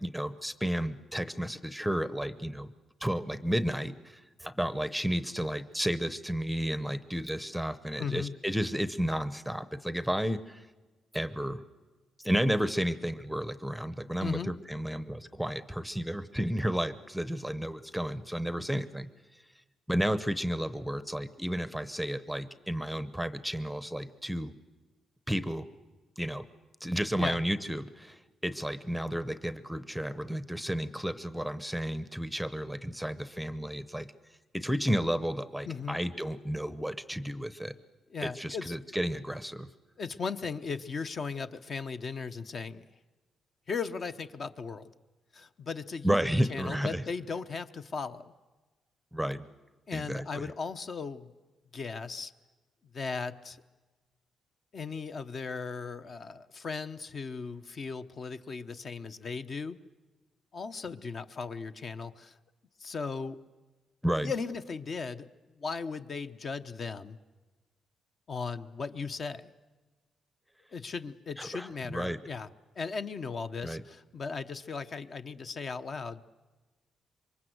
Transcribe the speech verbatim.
you know, spam text message her at like, you know, twelve, like midnight about like, she needs to like say this to me and like do this stuff. And it mm-hmm. just, it just, it's nonstop. It's like, if I ever, and I never say anything when we're like around, like when I'm mm-hmm. with her family, I'm the most quiet person you've ever seen in your life. Cause I just, I know what's coming. So I never say anything. But now it's reaching a level where it's like, even if I say it like in my own private channels, like to people, you know, just on yeah. my own YouTube, it's like now they're like, they have a group chat where they're like, they're sending clips of what I'm saying to each other, like inside the family. It's like, it's reaching a level that like, mm-hmm. I don't know what to do with it. Yeah, it's just because it's, it's getting aggressive. It's one thing if you're showing up at family dinners and saying, here's what I think about the world, but it's a YouTube right, channel right. that they don't have to follow. Right. And exactly. I would also guess that any of their uh, friends who feel politically the same as they do also do not follow your channel. So, right. yeah, and even if they did, why would they judge them on what you say? It shouldn't, it shouldn't matter. Right. Yeah. And, and you know all this, right. but I just feel like I, I need to say out loud,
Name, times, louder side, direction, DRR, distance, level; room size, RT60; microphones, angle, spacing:
voice 1, 0.0-2.7 3.0-10.7 11.1-11.6 12.2-19.4 19.9-24.5 25.3-25.6 26.2-26.4 26.8-34.1 34.5-37.7 38.2-39.7 46.0-47.0 49.1-49.5 49.9-50.5 64.0-64.3 71.4-72.2 73.6-73.8, equal, ahead, 13 dB, 0.8 m, -32 dB
voice 2, 8.0-8.3 14.2-14.5 27.2-27.4 35.6-36.0 38.1-38.8 40.0-42.9 43.7-44.9 45.3-46.2 46.5-48.3 49.9-51.3 51.7-52.3 52.9-53.6 54.7-59.8 60.5-62.4 62.8-63.4 64.2-65.3 65.6-67.2 68.3-69.5 70.7-72.5 72.8-76.2, left 5 dB, 40° left, 9 dB, 0.8 m, -37 dB
27.0 x 24.0 x 7.9 m, 1.2 s
cardioid pair, 155°, 0 cm